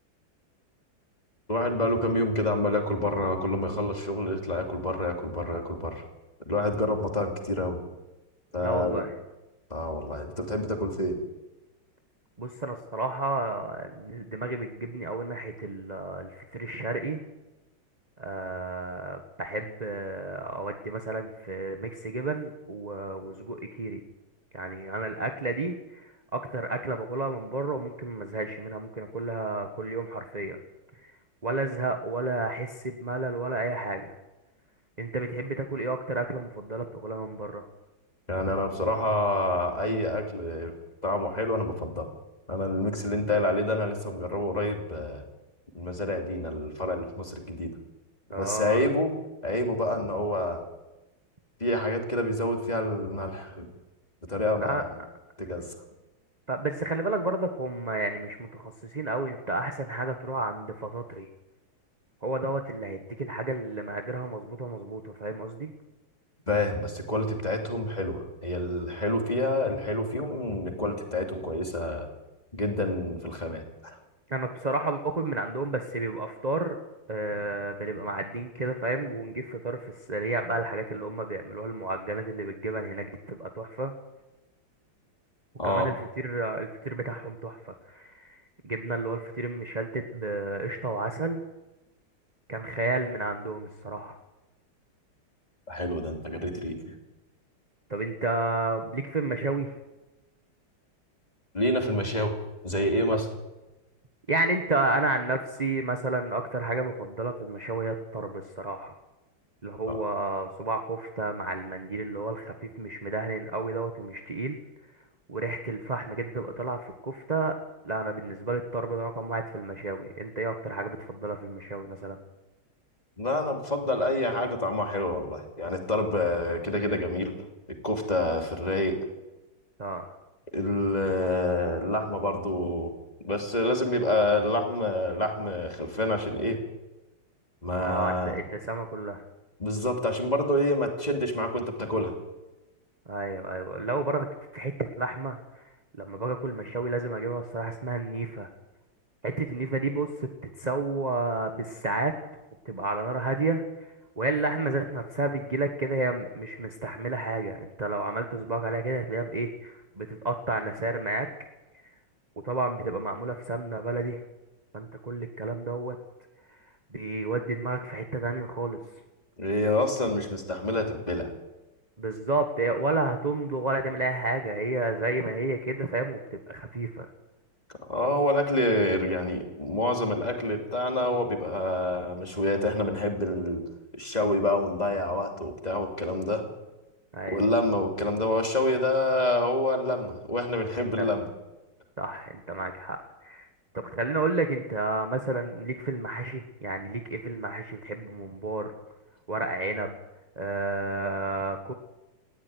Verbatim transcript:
الواحد بقاله كام يوم كده عمال ياكل بره، كل ما يخلص شغل يطلع ياكل بره ياكل بره ياكل بره. الواحد جرب مطاعم كتير أوي. لا اه. والله. آه والله، انت بتحب تاكل فين؟ بص انا الصراحه دماغي بتجيبني أوي ناحيه ال- الفطير الشرقي. أه بحب آه، اودي مثلا في ميكس جبن و- وسجق كيري. يعني انا الاكله دي اكتر اكله باكلها من بره، وممكن ما ازهقش منها، ممكن اكلها كل يوم حرفيا، ولا ازهق ولا احس بملل ولا اي حاجه. انت بتحب تاكل ايه؟ اكتر اكله مفضله بتاكلها من بره؟ يعني انا بصراحة اي اكل طعمه حلو انا بفضله. انا الميكس اللي انت قايل عليه ده انا لسه مجربه قريب، آه، من مزارع دينا، الفرع اللي في مصر الجديدة. بس اه. عيبه عيبه بقى ان هو في حاجات كده بيزود فيها الملح بطريقة ما آه، تجزع. ف- بس خلي بالك برضك هم يعني مش متخصصين قوي. انت احسن حاجه تروح عند فطاطري، هو دوت اللي هيديك الحاجه اللي مقاديرها مظبوطه مظبوطه، فاهم قصدي؟ فاهم، بس الكواليتي بتاعتهم حلوة. هي الحلو فيها الحلو فيهم ان الكواليتي بتاعتهم كويسة جدا في الخامات. انا بصراحه باكل من عندهم، بس بيبقى فطار آه بنبقى معديين كده فاهم، ونجيب فطار في السريع بقى. الحاجات اللي هم بيعملوها، المعجنات اللي بالجبن هناك دي بتبقى تحفه. وكمان اه. الفطير الفطير بتاعهم تحفه. جبنا اللي هو الفطير المشلتت بقشطه وعسل، كان خيال من عندهم الصراحه. حلو ده، انت جريت ريقي. طب انت ليك في المشاوي؟ لينا في المشاوي زي ايه مثلا؟ يعني انت، انا عن نفسي مثلا اكتر حاجه مفضله في المشاوي هي الطرب الصراحه، اللي هو اه. صباع كفته مع المنديل اللي هو الخفيف، مش مدهن قوي دوت ومش تقيل، وريحه الفحم كده تبقى طالعه في الكفته. لا انا بالنسبه لي الطرب ده رقم واحد في المشاوي. انت ايه اكتر حاجه بتفضلها في المشاوي مثلا؟ لا انا بفضل اي حاجه طعمها حلو والله. يعني الطرب آه، كده كده جميل، الكفته في الرايق، اه. ال- آه، اللحمه برضو. بس لازم يبقى اللحم لحم خرفان، عشان ايه؟ اه الد- ما الدسامه كلها. بالظبط، عشان برضو ايه ما تشدش معاك وانت بتاكلها. ايوه ايوه، لو برضك في حته لحمه، لما باجي اكل مشاوي لازم اجيبها الصراحه، اسمها النيفه. حتة النيفة دي بص بتتسوى بالساعات، وبتبقى على نار هادية، وهي اللحمة ذات نفسها بتجيلك كده، هي مش مستحملة حاجة. انت لو عملت صباعك عليها كده هتلاقيها بإيه، بتتقطع نسار معاك. وطبعا بتبقى معمولة في سمنة بلدي، فانت كل الكلام دوت بيودي دماغك في حتة تانية خالص. هي اصلا مش مستحمله تتبلع. بالظبط، هي ولا هتمضغ ولا تعمل أي حاجة، هي زي ما هي كده فاهم، وبتبقى خفيفة. اه، هو الاكل يعني معظم الاكل بتاعنا هو بيبقى مشويات. احنا بنحب ال- الشوي بقى، ونضيع وقت وبتاع والكلام ده، أيوه. واللمه والكلام ده. هو الشوي ده هو اللمه، واحنا بنحب انت اللمه. صح، انت معاك حق. طب خليني اقول لك، انت مثلا ليك في المحاشي؟ يعني ليك ايه في المحاشي؟ بتحب ممبار، ورق عنب، آه كوسه،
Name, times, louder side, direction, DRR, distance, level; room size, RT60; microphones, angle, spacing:
voice 1, 1.5-6.0 6.5-7.8 8.5-9.0 9.7-11.2 38.3-40.7 41.0-42.1 42.5-45.2 45.7-47.7 48.4-49.1 49.4-50.6 51.6-53.7 54.3-54.9 55.4-55.6 66.5-72.1 72.5-74.0 85.6-85.9 95.7-97.0 101.5-102.3 102.6-103.2 109.9-110.0 123.2-127.3 127.8-129.0 130.5-132.9 133.2-136.6 137.6-138.4 139.6-142.1 169.4-171.3 177.9-183.6 183.9-186.4 187.3-191.3, left 1 dB, 20° left, 3 dB, 2.8 m, -27 dB
voice 2, 8.6-9.1 12.4-17.2 18.2-24.0 24.5-30.6 31.0-31.1 31.4-34.1 35.0-37.7 48.3-48.8 54.5-54.8 56.5-61.3 62.2-65.7 74.3-76.8 77.1-83.9 85.6-91.4 92.5-94.1 97.9-99.7 103.1-103.2 104.3-108.9 109.6-114.6 115.3-117.6 117.8-122.2 129.8-130.1 137.8-139.2 143.1-144.3 144.5-145.6 146.0-148.5 149.2-150.3 150.6-152.1 152.6-161.3 162.4-164.2 164.7-166.0 166.9-168.8 172.0-177.1 187.1-187.4 190.8-191.1 192.0-193.5 193.7-198.7 199.3-199.9 200.4-201.7, right 2 dB, 25° right, 5 dB, 1.2 m, -31 dB
18.5 x 14.5 x 9.7 m, 1.1 s
omnidirectional pair, 2.2 m